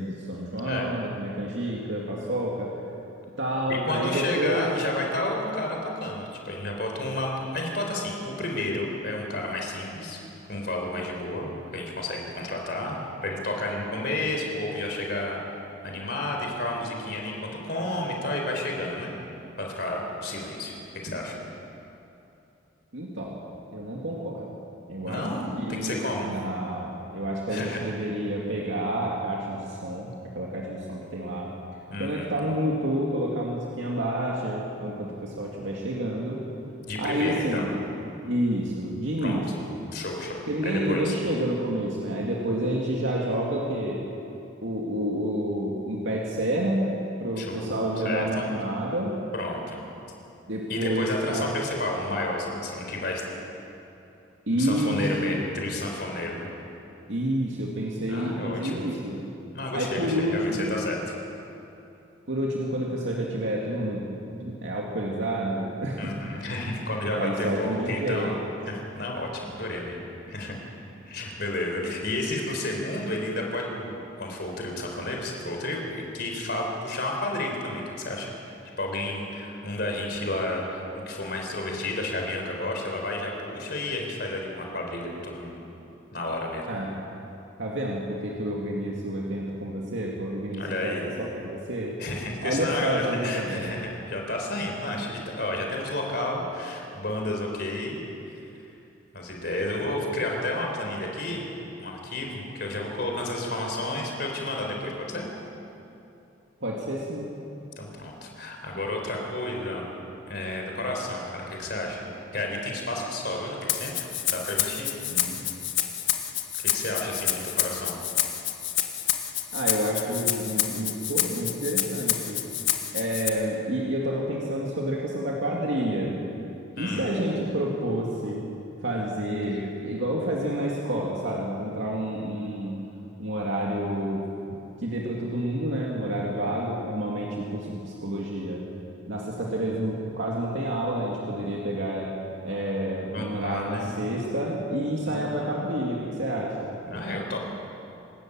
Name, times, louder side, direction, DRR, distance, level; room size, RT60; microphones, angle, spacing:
voice 1, 0.0-2.8 3.4-4.7 22.9-23.4 23.7-24.5 24.9-25.3 25.6-31.5 32.0-36.4 37.0-37.8 38.2-39.7 40.5-44.1 44.6-49.2 50.5-51.5 54.5-55.5 57.1-59.3 59.7-60.8 62.3-66.5 67.1-68.4 86.7-87.0 87.6-92.0 92.4-93.7 106.6-107.3 115.1-115.4 119.5-122.4 122.9-126.2 126.8-128.5 128.8-132.8 133.2-138.6 139.1-142.1 142.4-146.8, right 1 dB, 70° right, -3 dB, 2.4 m, -29 dB
voice 2, 0.6-1.0 3.7-10.2 10.5-15.4 15.8-17.3 17.6-19.2 19.6-20.7 21.0-21.3 25.1-26.3 27.5-27.8 31.9-32.3 36.9-37.6 39.2-39.4 39.9-41.2 47.4-48.5 49.3-49.8 50.7-53.2 54.5-56.5 58.1-58.9 59.5-61.0 66.0-68.4 68.7-70.5 71.0-78.3 78.8-85.6 86.1-86.7 90.5-91.1 92.0-98.0 99.1-101.4 101.8-105.3 107.8-109.9 110.3-115.1 116.6-118.0 126.8-127.1 129.5-129.7 143.1-143.9 145.1-145.5 146.9-147.4, left 1 dB, 55° left, 1 dB, 4.2 m, -31 dB
Rattle (instrument), 113.7-123.3, left 11 dB, 75° left, 1.6 m, -28 dB
26.5 x 13.5 x 8.9 m, 2.8 s
head